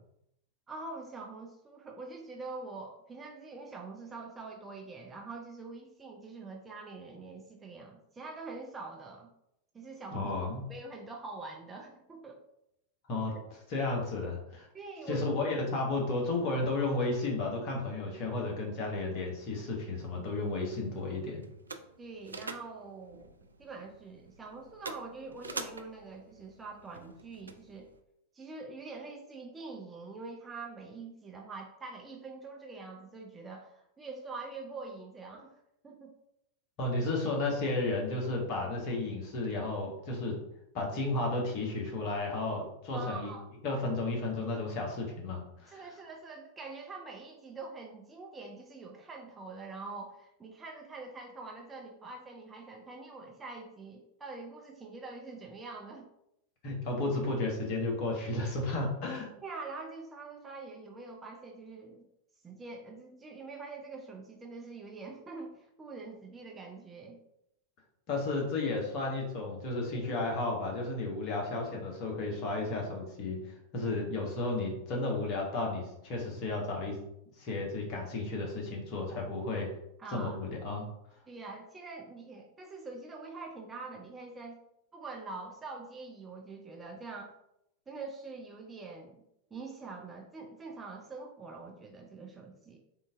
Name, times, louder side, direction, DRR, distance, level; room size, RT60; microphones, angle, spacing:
voice 1, 0.7-9.3 9.7-10.3 10.7-12.4 14.7-15.2 22.0-23.3 23.6-27.9 28.3-36.1 42.9-43.5 45.7-56.1 59.4-62.1 62.4-67.2 80.0-80.3 81.3-84.6 84.9-87.3 87.9-89.2 89.5-92.8, right 3 dB, 15° right, 1 dB, 0.6 m, -44 dB
voice 2, 10.1-10.7 13.1-13.3 13.7-14.7 15.1-21.4 36.8-40.4 40.7-43.3 43.6-45.9 56.6-59.3 68.1-77.0 77.4-79.7 80.1-80.9, left 2 dB, 40° left, 0 dB, 1.2 m, -33 dB
sound 1, 20.0-28.0, right 3 dB, 75° right, 0.3 m, -47 dB
3.7 x 2.6 x 3.5 m, 0.79 s
figure-of-eight pair, 90°, 0 cm